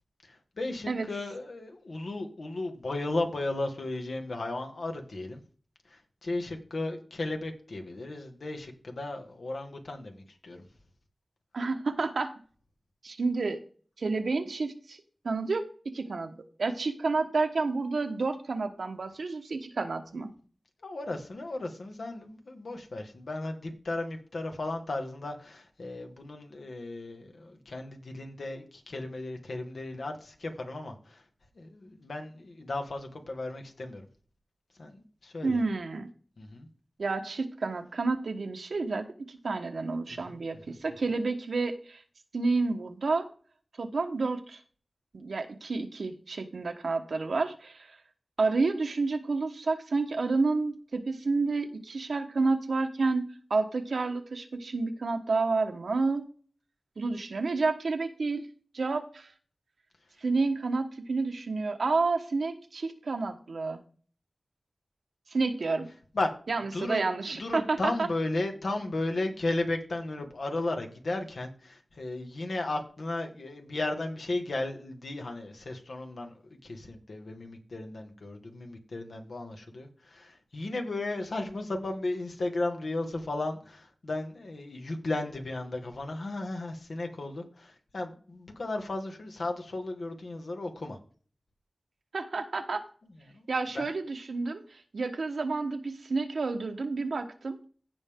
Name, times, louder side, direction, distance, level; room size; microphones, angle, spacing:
voice 1, 0.2-5.4 5.9-10.6 20.8-31.2 31.6-34.0 34.8-35.6 36.4-36.7 40.1-40.4 40.7-40.8 66.1-66.3 66.7-67.0 67.4-76.3 76.6-91.0 93.3-93.4 93.7-93.8, left 2 dB, 80° left, 1.9 m, -35 dB
voice 2, 11.5-12.3 13.0-13.6 14.0-15.0 15.2-20.3 35.4-36.1 37.0-42.0 42.3-43.3 43.8-44.6 45.1-47.9 48.4-56.2 57.0-58.5 58.7-59.3 60.2-63.8 65.3-65.9 66.5-68.1 92.1-92.8 93.5-94.6 94.9-97.6, right 3 dB, 90° right, 1.3 m, -30 dB
16.0 x 5.4 x 3.7 m
wide cardioid pair, 85°, 0 cm